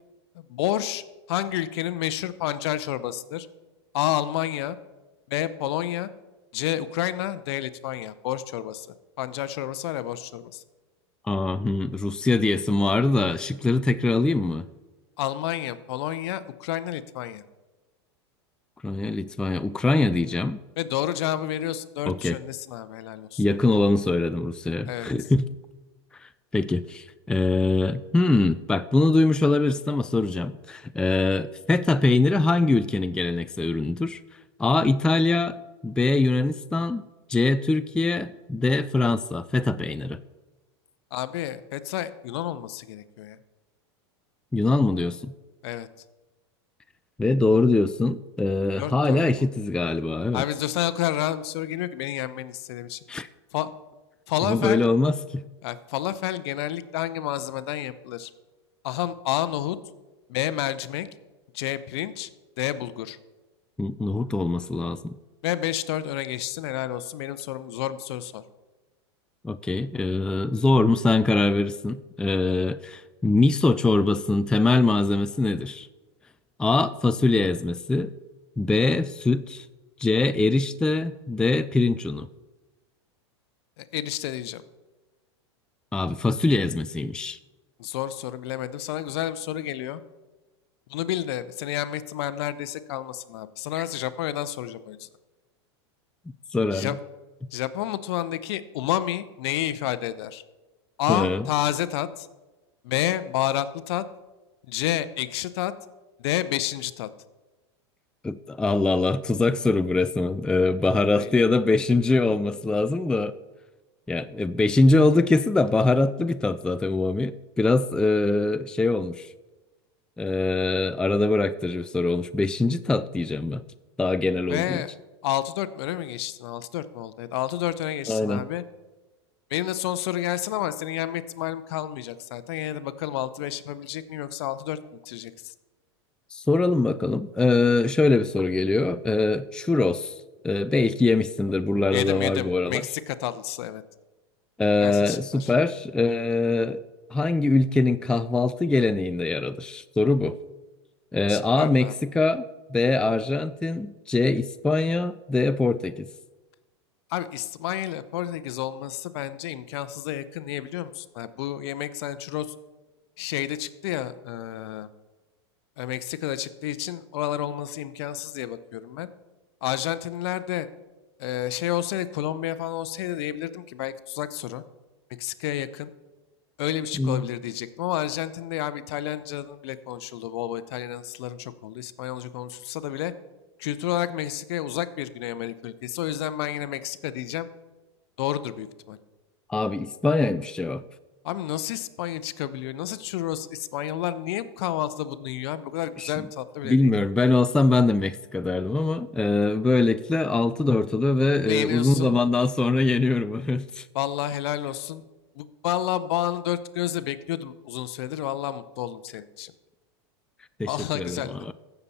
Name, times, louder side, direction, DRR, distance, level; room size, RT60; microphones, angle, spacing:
voice 1, 0.3-1.0 1.3-3.5 3.9-4.8 5.3-6.1 6.5-8.9 9.2-10.6 15.2-17.4 20.8-23.4 24.9-25.1 41.1-43.4 45.6-45.9 48.8-49.5 50.3-53.0 53.5-53.7 54.3-54.8 55.6-58.3 58.8-59.8 60.3-61.1 61.5-62.3 62.6-63.2 65.4-68.4 83.8-84.6 87.8-90.0 90.9-95.1 96.7-97.0 97.5-100.4 101.0-102.3 102.8-104.1 104.7-105.7 106.2-107.1 111.1-111.3 124.5-124.9 125.2-128.6 129.5-134.8 135.1-135.5 141.9-143.8 144.8-145.5 151.3-151.9 157.1-162.5 163.2-164.9 165.8-169.1 169.6-170.7 171.2-174.6 175.2-175.9 176.6-183.1 183.6-187.5 188.2-189.0 191.2-196.9 201.4-202.2 203.9-205.0 205.4-209.5 210.7-211.4, left 13 dB, 65° left, 15 dB, 0.7 m, -30 dB
voice 2, 11.3-14.7 18.8-20.6 22.0-22.4 23.4-25.5 26.2-34.2 34.6-35.6 35.8-37.0 37.3-40.2 44.5-45.3 47.2-50.4 53.1-53.3 54.4-55.4 63.8-65.1 69.4-75.9 76.6-78.1 78.6-79.7 80.0-82.3 85.9-87.4 93.7-93.8 96.5-96.9 101.1-101.5 108.2-113.3 114.1-119.3 120.2-123.6 124.0-124.8 128.1-128.5 136.3-140.1 140.4-142.9 144.6-146.8 147.1-150.4 151.1-152.4 152.7-156.1 177.0-177.2 189.5-190.8 196.0-196.3 196.6-203.9 210.6-211.5, left 3 dB, 5° left, 13 dB, 0.3 m, -23 dB
15.0 x 6.9 x 4.2 m, 1.2 s
hypercardioid pair, 110°, 15 cm